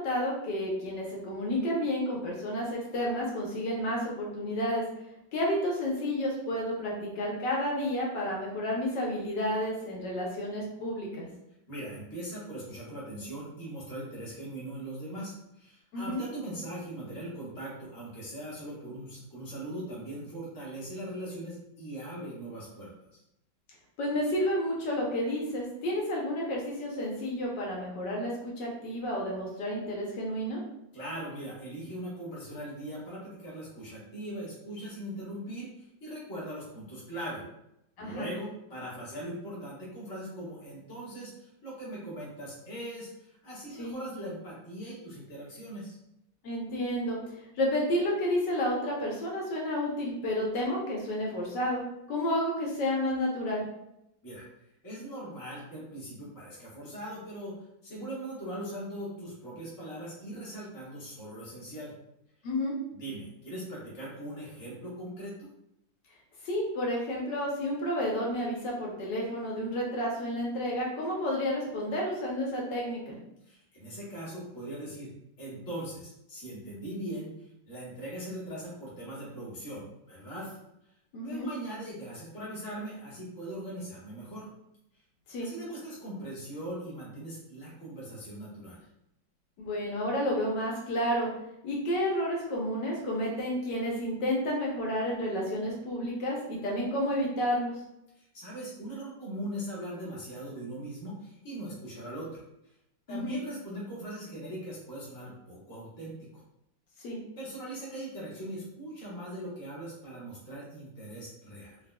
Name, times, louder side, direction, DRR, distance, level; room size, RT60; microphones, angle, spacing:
voice 1, 0.0-4.8 5.3-11.3 15.9-16.2 24.0-30.6 38.0-38.3 43.8-43.9 46.4-47.2 47.6-51.8 52.1-53.6 62.4-62.8 66.4-73.2 81.1-81.5 85.3-85.5 89.6-91.3 91.6-97.8 103.1-103.4 107.0-107.2, equal, 70° left, -2 dB, 1.3 m, -31 dB
voice 2, 11.7-23.2 30.9-37.4 38.0-46.0 54.2-54.4 54.8-57.5 57.8-61.9 62.9-65.5 73.5-75.1 75.4-77.3 77.7-80.6 81.2-84.5 85.4-88.8 98.1-102.4 103.1-106.4 107.4-111.8, right 1 dB, 15° left, -7 dB, 0.7 m, -40 dB
3.9 x 2.4 x 2.2 m, 0.83 s
omnidirectional pair, 2.0 m